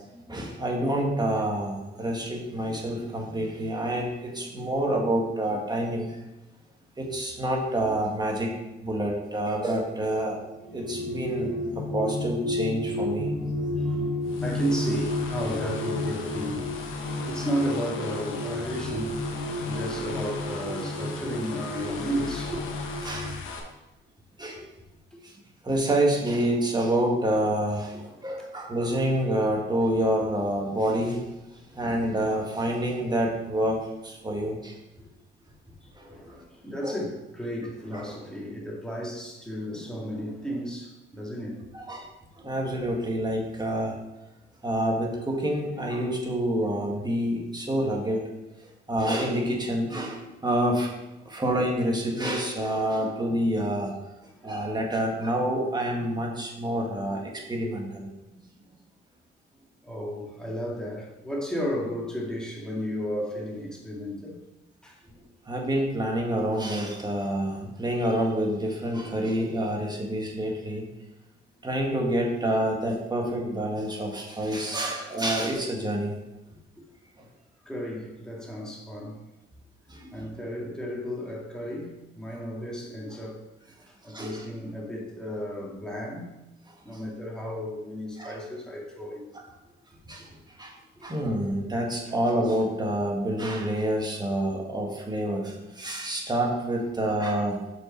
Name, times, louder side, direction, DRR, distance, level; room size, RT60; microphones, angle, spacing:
voice 1, 0.3-6.2 7.0-10.4 10.7-13.3 23.0-23.4 24.4-24.7 25.2-25.4 25.6-31.2 31.7-34.8 36.0-36.1 36.8-36.9 37.9-38.0 41.7-42.1 42.4-44.0 44.6-48.3 48.6-50.9 51.2-53.9 54.4-58.1 63.2-63.3 65.5-70.8 71.6-76.1 79.9-80.1 84.1-84.4 88.2-88.4 90.1-90.3 90.6-90.7 91.0-97.6, right 1 dB, 20° right, 0 dB, 1.7 m, -27 dB
voice 2, 4.3-4.6 7.9-8.0 13.0-13.1 13.7-14.0 14.4-17.0 17.3-19.1 19.6-22.6 28.0-28.5 31.5-32.0 35.7-41.7 51.2-51.3 54.3-54.7 59.8-64.4 64.8-65.2 74.8-74.9 76.5-76.6 77.6-79.2 80.1-86.4 86.8-89.3 90.9-91.1, equal, 5° left, -3 dB, 2.1 m, -34 dB
sound 1, 10.5-23.3, left 1 dB, 25° left, 2.4 m, -32 dB
sound 2, 14.2-23.6, left 4 dB, 90° left, 1.1 m, -39 dB
6.2 x 5.0 x 4.6 m, 0.99 s
cardioid pair, 90°, 20 cm